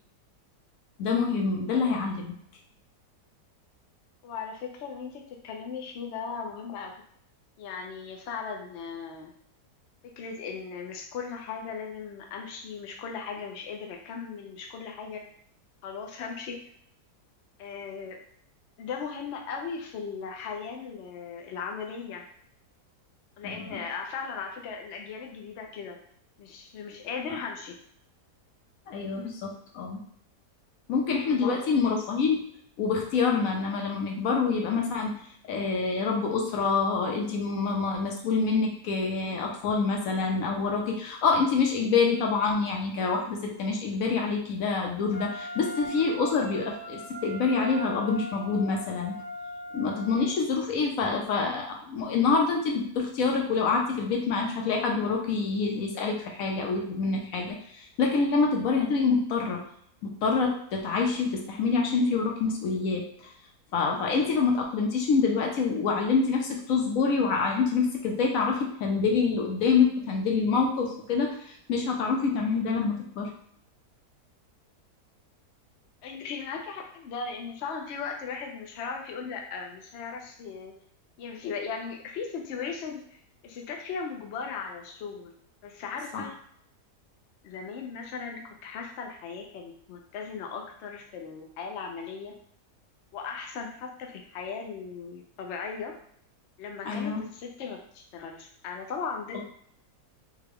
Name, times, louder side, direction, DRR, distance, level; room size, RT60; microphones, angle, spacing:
voice 1, 1.0-2.3 23.4-23.8 27.3-27.4 28.9-30.0 30.9-32.4 32.8-35.2 35.4-49.2 49.7-59.6 60.0-63.0 63.7-73.3 86.1-86.3 96.8-97.2 99.3-99.4, left 4 dB, 65° left, 1 dB, 1.0 m, -26 dB
voice 2, 4.2-7.0 7.6-9.3 10.0-15.2 15.8-16.6 17.6-18.2 18.8-22.2 23.4-26.0 26.4-27.8 31.2-31.8 76.0-80.7 81.2-85.3 85.6-86.3 87.4-92.3 93.1-96.0 96.6-99.4, left 5 dB, 80° left, 2 dB, 0.6 m, -37 dB
Wind instrument woodwind instrument, 45.1-50.3, left 1 dB, 40° left, 0.8 m, -40 dB
3.5 x 2.2 x 3.4 m, 0.66 s
omnidirectional pair, 1.8 m